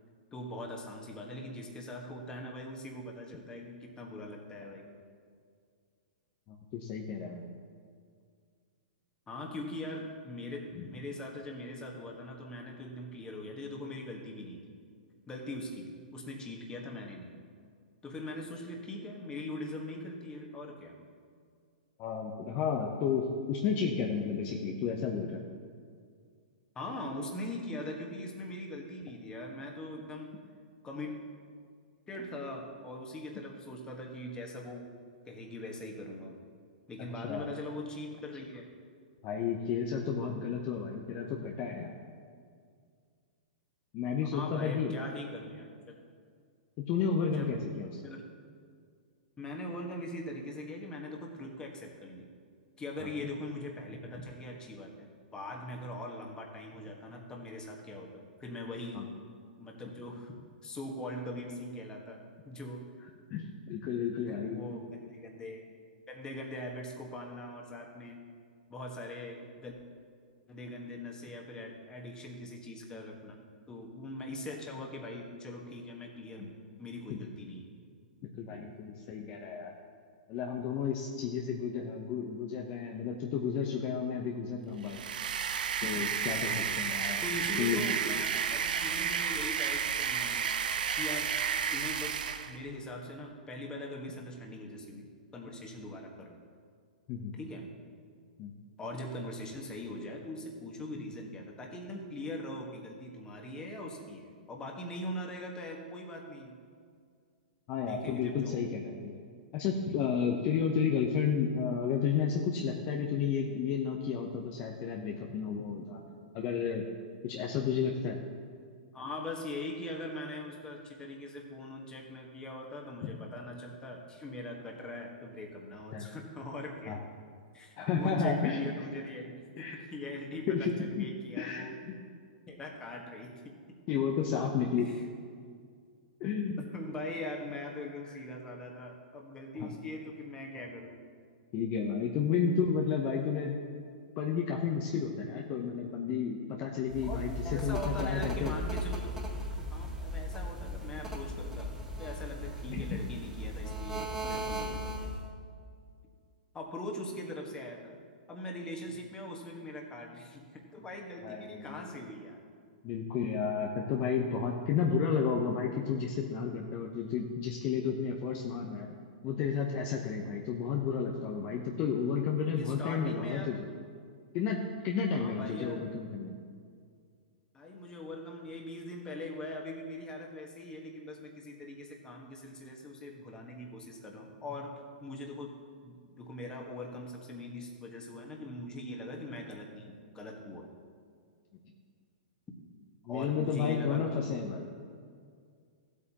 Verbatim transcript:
तो बहुत आसान सी बात है, लेकिन जिसके साथ होता है ना भाई, उसी को पता चलता है कि कितना बुरा लगता है भाई। हाँ, तू सही कह रहा है। हाँ क्योंकि यार मेरे मेरे हिसाब से जब मेरे साथ हुआ था ना, तो मैंने तो एकदम क्लियर हो गया था कि देखो मेरी गलती भी नहीं थी, गलती उसकी थी, उसने चीट किया था, मैंने नहीं। तो फिर मैंने सोच लिया ठीक है, मेरी वो डिजर्व नहीं करती है, और क्या। हाँ हाँ, तो उसने चीट किया था मतलब, बेसिकली तू ऐसा बोल रहा है। हाँ उसने ही किया था, क्योंकि इसमें मेरी गलती नहीं थी यार, मैं तो एकदम कमिटेड था, और उसी की तरफ सोचता था कि जैसा वो कहेगी वैसा ही करूंगा। लेकिन बाद अच्छा। में पता चला वो चीट कर रही है। भाई तेरे साथ तो बहुत गलत हुआ भाई, तेरा तो कटा है यार। मैं भी हाँ सोचता था भाई, कि, अब क्या ही करूं यार फिर। तो तूने ओवरकम जब कैसे किया उससे? फिर मैंने ओवरकम इसी तरीके से किया कि मैंने देखो ट्रुथ को एक्सेप्ट कर लिया, कि अगर ये हाँ। देखो मुझे पहले पता चल गया अच्छी बात है, बाद में अगर और लंबा टाइम हो जाता ना, तब मेरे साथ क्या होगा, फिर मैं वही, हाँ मतलब जो सो कॉल्ड कबीर सिंह कहलाता, जो बिल्कुल बिल्कुल भाई। वो गंदे गंदे गंदे गंदे हैबिट्स को पालना, और साथ में बहुत सारे गंदे गंदे नशे या फिर एडिक्शन किसी चीज़ का रखना। तो वो मैं, इससे अच्छा हुआ कि भाई चलो ठीक है, मैं क्लियर हूँ, मेरी कोई गलती नहीं है। बिल्कुल भाई, तू सही कह रहा है यार। मतलब हम दोनों इस चीजें से गुजर गु- गुजर रहे हैं, मतलब तू तो गुजर चुका है और मैं अभी गुजर रहा हूँ भाई। तो क्या कर सकते हैं यार। तो इसीलिए तो तो अब तुम्हें भी मैं यही गाइड करूंगा कि यार तुम्हें बस, मेरे हिसाब से ना, पहली बात अगर मिसअंडरस्टैंडिंग वजह से भी कन्वर्सेशन दोबारा करो, हम्म, ठीक है। हम्म, और जब कन्वर्सेशन सही हो जाए तो उससे पूछो कि रीज़न क्या था, ताकि एकदम क्लियर रहो कि गलती तुम्हारी है या उसकी है, और बाकी नहीं होना रहेगा तो है, कोई बात नहीं है, हाँ यार, तो देखेंगे जब बिल्कुल जो सही होगा। कह रहा है। अच्छा, अ, तेरी और तेरी गर्लफ्रेंड, अगर तुझे ऐसा कुछ लगता है कि तूने ये ये ना किया होता तो शायद तेरा ब्रेकअप ना हुआ होता, अगर कुछ ऐसा तुझे लगता है? हाँ बस यही कि अगर मैंने उसका अच्छी तरीके से फोन वोन चेक ना किया होता, तो मुझे पता ना चलता कि मेरा कट रहा है, तो ब्रेकअप ना होता और क्या। हाँ। फोन चेक कर लिया तो मुझे रियलिटी रियलिटी पता चल गई कि यार वो मेरा काट रही थी। कि वो तो साफ निकली। भाई यार मैं तो एकदम सीधा साधा था, अब गलती हाँ, उसकी है तो फिर मैं क्या करूँ। ठीक है भाई, तो फिर तू मतलब भाई तूने, पर ये काफी मुश्किल होता है यार, तो मतलब बंदी पता चले कि और भाई जिससे तुम ऐसा इतना होता ना प्यार यार कि करते हो। मान के चलो, हाँ अब ऐसा होता अगर मैं अप्रोच करता, तो ऐसा लगता ठीक है लड़की ने किया था इसलिए मैं अप्रोच करूंगा। अप्रोच उसके तरफ से आया था, अब मैं रिलेशनशिप में हूँ, उसमें भी मेरा कार्ड नहीं है, तो भाई गलती मेरी भाई कहाँ से हुई यार। बिल्कुल यार, तब तो भाई बहुत कितना बुरा लगा होगा भाई कि तू जिससे प्यार करता है और जो तू जिसके लिए तू इतने एफर्ट्स मार रहा है, वो तेरे साथ ऐसा करे भाई, तो बहुत बुरा लगता होगा भाई। तब तो ओवरकम करने में बहुत टाइम स्टार्टिंग लगा में होगा यार, तुझे। कितना कितना टाइम हाँ लगा भाई तुझे यार, ओवरकम करने में? भाई मुझे ओवरकम ये बीस दिन पहले हुआ है, अभी भी मेरी हालत वैसे ही है, लेकिन बस मैं किसी तरीके से काम के सिलसिले से उसे भुलाने की कोशिश कर रहा हूँ। और मुझे देखो देखो मेरा ओवरकम सबसे मेन इस वजह से हुआ है ना, कि मुझे ये लगा कि मैं गलत नहीं हूँ, गलत हुआ। मेरे और में तो मुझे भाई ये लगा दोनों कि फंसे हैं भाई।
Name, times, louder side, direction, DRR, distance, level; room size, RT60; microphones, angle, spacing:
voice 1, 0.3-4.9 9.3-14.7 15.3-17.4 18.0-21.0 26.7-30.3 30.8-31.2 32.1-34.9 35.2-36.4 36.9-38.7 44.3-46.0 47.3-47.6 48.0-48.2 49.4-52.3 52.8-59.1 59.6-60.3 60.6-62.9 64.2-65.6 66.1-68.2 68.7-69.8 70.5-73.4 73.7-76.5 76.8-77.7 87.2-90.5 90.9-91.4 91.7-96.4 97.4-97.7 98.8-106.6 107.8-108.6 118.9-127.0 127.5-131.8 132.5-134.0 134.8-135.0 136.7-141.0 147.0-149.2 149.7-154.9 156.5-158.0 158.3-162.4 172.4-173.6 175.1-175.8 177.5-184.7 185.0-185.5 185.8-190.7 193.1-194.2, left 1 dB, 15° left, 0 dB, 1.5 m, -42 dB
voice 2, 6.5-7.5 10.7-10.9 22.0-25.4 37.2-37.5 39.2-42.0 43.9-45.0 46.8-47.9 53.2-53.3 58.9-59.1 63.3-64.6 78.4-79.7 80.3-85.0 85.8-87.2 87.6-87.8 97.1-97.3 98.4-98.5 107.7-109.2 109.5-116.0 116.3-116.9 117.2-118.2 123.0-123.1 125.9-126.1 126.9-127.0 127.8-128.7 129.6-129.8 130.5-131.1 131.4-132.0 133.9-134.9 136.2-136.6 139.6-139.7 141.5-143.6 144.2-148.6 152.7-153.0 161.2-161.9 162.8-168.9 169.2-173.7 174.3-176.4 193.1-194.7, left 6 dB, 40° left, 1 dB, 0.9 m, -32 dB
Mansfeild Film Camera, 84.8-92.6, right 7 dB, 75° right, 0.6 m, -32 dB
sound 1, 146.9-155.3, equal, 10° right, 2.0 m, -37 dB
15.0 x 8.4 x 3.0 m, 2.1 s
hypercardioid pair, 115°, 5 cm